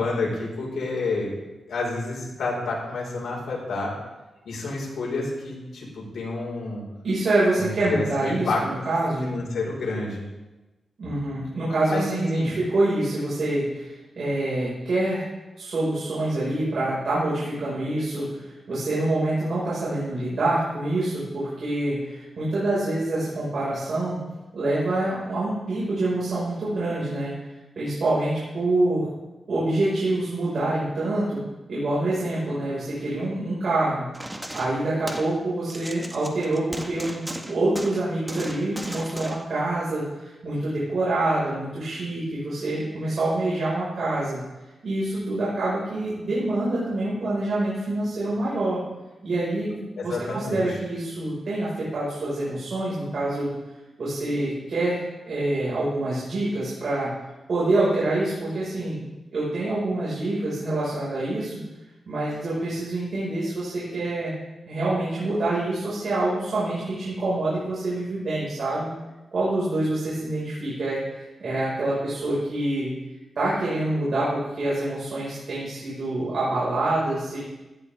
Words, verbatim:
Falando aqui porque às vezes isso tá tá começando a afetar e são escolhas que, tipo, tem um Isso é você quer mudar isso, no impacto caso? financeiro grande. Uhum. No caso, aí você identificou isso e você, eh, quer soluções ali pra estar modificando isso, você no momento não tá sabendo lidar com isso, porque muita das vezes essa comparação leva a um pico de emoção muito grande, né, principalmente por objetivos mudarem tanto, igual no exemplo, né, você queria um um carro, aí daqui a pouco você alterou porque um outros amigos ali mostrou uma casa muito decorada, muito chique, você começou a almejar uma casa. E isso tudo acaba que demanda também um planejamento financeiro maior. E aí, você considera Exatamente. que isso tem afetado suas emoções? No caso, você quer, eh, algumas dicas pra poder alterar isso? Porque, assim, eu tenho algumas dicas relacionada a isso, mas eu preciso entender se você quer realmente mudar isso ou se é algo somente que te incomoda e que você vive bem, sabe? Qual dos dois você se identifica? É é aquela pessoa que tá querendo mudar porque as emoções têm sido abaladas e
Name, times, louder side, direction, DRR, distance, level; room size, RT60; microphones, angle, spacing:
voice 1, 0.0-1.3 1.7-3.9 4.5-6.9 7.6-8.6 9.2-10.2 11.7-12.6 50.0-50.8, left 3 dB, 80° left, -3 dB, 5.7 m, -29 dB
voice 2, 7.0-9.3 11.0-15.2 15.6-24.2 24.5-27.3 27.8-29.1 29.5-31.4 31.7-34.1 34.5-44.4 44.8-48.8 49.2-53.5 54.0-57.1 57.5-59.0 59.3-61.6 62.1-64.3 64.7-68.9 69.3-72.9 73.4-77.4, right 2 dB, 65° right, -8 dB, 6.0 m, -26 dB
sound 1, 34.1-35.4 35.7-39.5, right 1 dB, 15° right, 1.8 m, -36 dB
16.0 x 13.5 x 3.8 m, 1.1 s
cardioid pair, 70°, 0 cm